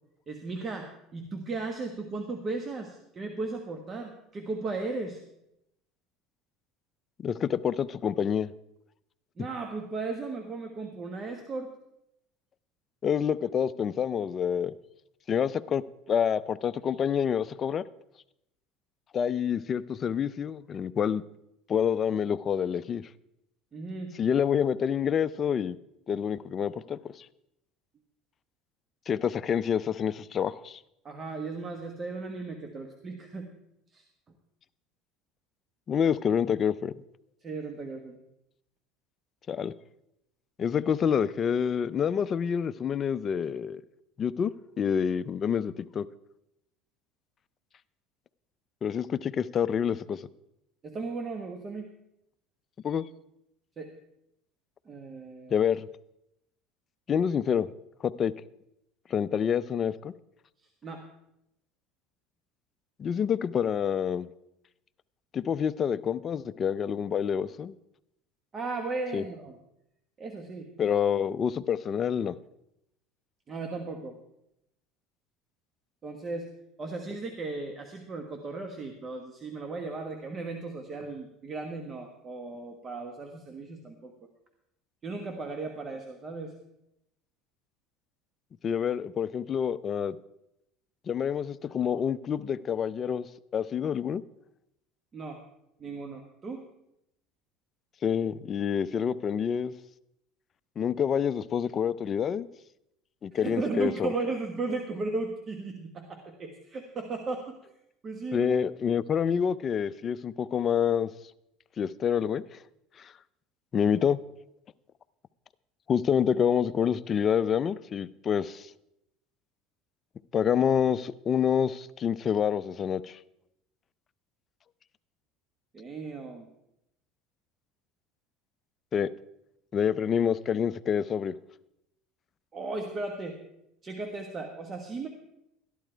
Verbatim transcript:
Es, mija, ¿y tú qué haces? ¿Tú cuánto pesas? ¿Qué me puedes aportar? ¿Qué copa eres? Es que te aporta tu compañía. No, pues para eso mejor me compro una Escort. Es lo que todos pensamos. Eh, si me vas a, a aportar tu compañía y me vas a cobrar, hay cierto servicio en el cual puedo darme el lujo de elegir. Uh-huh. Si yo le voy a meter ingreso y es lo único que me va a aportar, pues ciertas agencias hacen esos trabajos. Ajá, y es más, ya está en un anime que te lo explica. No me digas que Rent a Girlfriend. Sí, Rent a Girlfriend. Chale. Esa cosa la dejé. Nada más había resúmenes de YouTube y de memes de TikTok. Pero sí escuché que está horrible esa cosa. Está muy bueno, me gusta a mí. ¿Un poco? Sí. Eh... Y a ver, siendo sincero, hot take, ¿rentarías una Escort? No. Yo siento que para tipo fiesta de compas, de que haga algún baile o eso. Ah, bueno. Sí. Eso sí. Pero uso personal, no. No, yo tampoco. Entonces, o sea, sí es de que, así por el cotorreo, sí, pero sí me la voy a llevar de que a un evento social grande, no, o para usar sus servicios tampoco. Yo nunca pagaría para eso, ¿sabes? Sí, a ver, por ejemplo, uh, llamaremos esto como un club de caballeros. ¿Has ido alguno? No, ninguno. ¿Tú? Sí, y si algo aprendí es, nunca vayas después de cobrar utilidades. Y calientes que eso. Nunca vayas después de cobrar utilidades. Pues sí. Sí, mi mejor amigo, que sí es un poco más fiestero el güey, me invitó. Justamente acabamos de cobrar las utilidades de Amex y pues pagamos unos quince varos esa noche. Damn. Sí, de ahí aprendimos que alguien se quede sobrio. Oh, espérate, chécate esta. O sea, sí me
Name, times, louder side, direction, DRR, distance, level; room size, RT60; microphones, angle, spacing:
voice 1, 0.3-5.2 9.4-11.7 23.7-24.1 31.0-33.5 33.9-34.0 37.4-38.2 50.8-51.9 53.8-53.9 54.9-55.6 60.8-61.1 68.5-69.5 70.2-70.7 73.5-74.2 76.0-76.5 76.8-84.3 85.0-86.5 95.1-95.4 95.8-96.7 103.3-107.6 108.0-108.5 125.7-126.5 132.5-133.4 133.8-135.1, right 3 dB, 30° right, 4 dB, 1.4 m, -36 dB
voice 2, 7.2-8.5 13.0-14.7 15.3-15.8 16.1-17.8 19.1-21.2 21.7-23.1 24.2-25.8 26.1-27.3 29.1-30.8 35.9-36.9 39.5-39.7 40.6-43.8 44.2-44.5 44.8-46.1 48.8-50.3 52.8-53.1 55.5-55.9 57.1-57.7 58.0-58.3 59.1-60.1 63.0-64.3 65.3-67.7 69.1-69.2 70.8-72.3 88.6-90.2 91.1-93.3 93.5-94.2 98.0-99.7 100.8-102.5 103.2-104.1 108.3-111.1 111.8-112.4 113.0-113.1 113.7-114.2 115.9-118.7 120.3-123.2 128.9-129.1 129.7-131.3, left 8 dB, 35° left, 14 dB, 0.5 m, -27 dB
13.5 x 11.5 x 4.5 m, 0.81 s
supercardioid pair, 105°, 0 cm